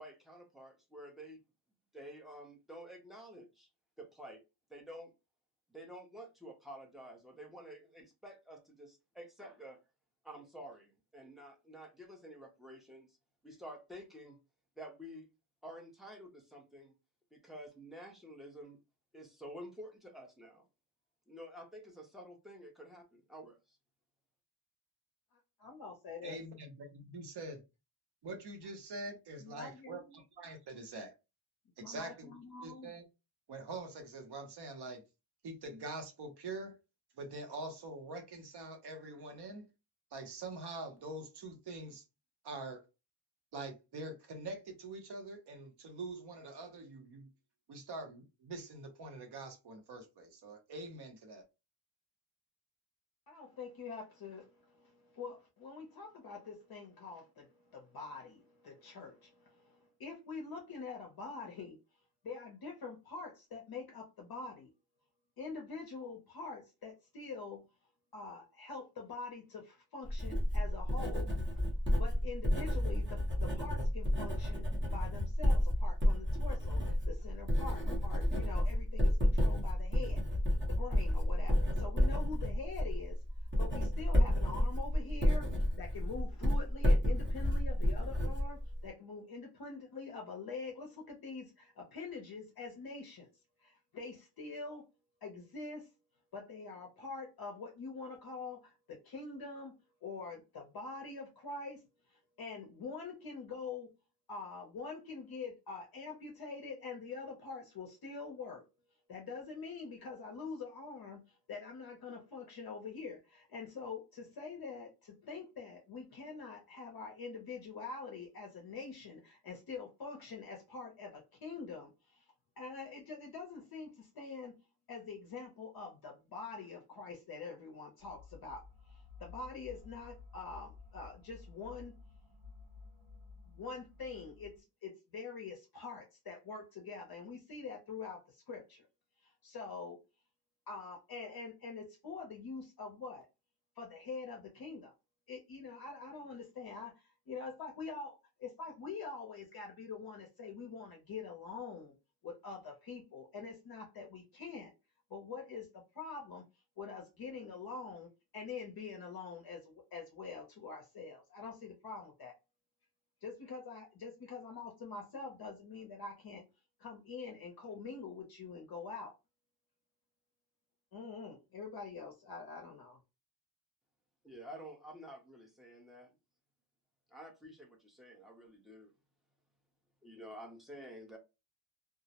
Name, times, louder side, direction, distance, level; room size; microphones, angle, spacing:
voice 1, 0.0-1.4 1.9-3.7 4.0-4.4 4.7-5.1 5.7-9.8 10.2-13.2 13.4-14.4 14.8-15.3 15.6-16.9 17.3-18.8 19.1-20.7 21.3-23.8 174.2-176.1 177.1-178.9 180.0-181.2, equal, ahead, 0.5 m, -50 dB
voice 2, 25.6-26.4 29.4-30.2 31.8-32.9 53.3-61.8 62.2-64.7 65.4-67.6 68.1-71.3 72.0-80.2 80.7-83.2 83.6-93.3 93.6-94.9 95.2-95.9 96.3-99.8 100.0-101.8 102.1-103.9 104.3-108.7 109.1-122.2 122.6-124.6 124.9-132.0 133.5-134.5 134.8-138.8 139.2-140.0 140.7-143.3 143.8-144.9 145.3-152.0 152.2-154.7 155.1-156.4 156.8-162.4 163.2-166.4 166.8-169.1 170.9-173.0, left 4 dB, 50° left, 0.6 m, -45 dB
voice 3, 26.2-27.6 28.2-31.1 31.8-33.0 33.5-35.0 35.4-36.8 37.2-39.7 40.1-42.0 42.4-42.8 43.5-47.3 47.7-51.4, right 2 dB, 60° right, 0.7 m, -45 dB
Writing, 70.0-88.9, left 1 dB, 25° right, 0.9 m, -31 dB
sound 1, 128.0-134.6, left 4 dB, 85° right, 1.1 m, -54 dB
2.3 x 2.0 x 2.7 m
wide cardioid pair, 165°, 46 cm